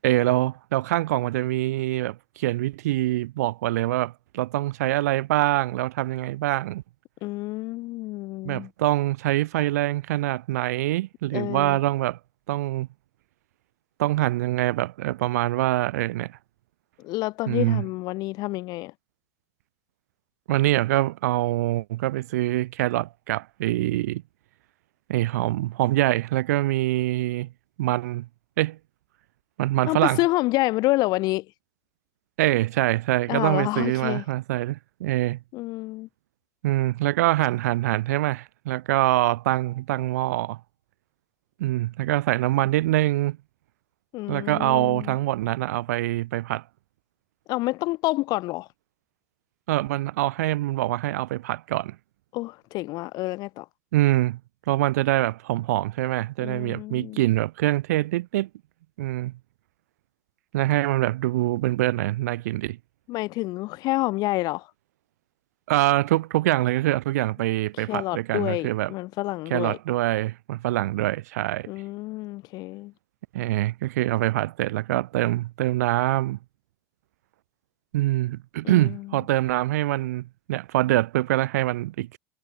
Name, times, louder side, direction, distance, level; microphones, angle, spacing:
voice 1, 0.0-6.8 8.4-12.2 12.5-12.9 14.0-16.4 17.5-17.8 20.5-24.2 25.1-27.5 27.8-28.3 28.6-28.8 29.6-30.2 32.4-35.4 36.6-40.6 41.6-43.4 44.3-46.6 49.7-52.0 53.9-54.4 54.7-58.5 59.0-59.3 60.5-62.8 65.7-68.9 69.5-71.7 73.3-76.4 77.9-82.2, right 16 dB, 85° right, 0.9 m, -24 dB
voice 2, 7.2-8.7 11.3-11.8 17.0-18.9 29.8-31.5 33.3-34.2 35.5-36.1 44.1-45.2 47.5-48.7 52.3-53.7 56.4-57.2 63.1-64.7 67.7-69.8 71.7-72.9 78.6-79.0, left 20 dB, 50° left, 0.5 m, -28 dB
supercardioid pair, 110°, 8 cm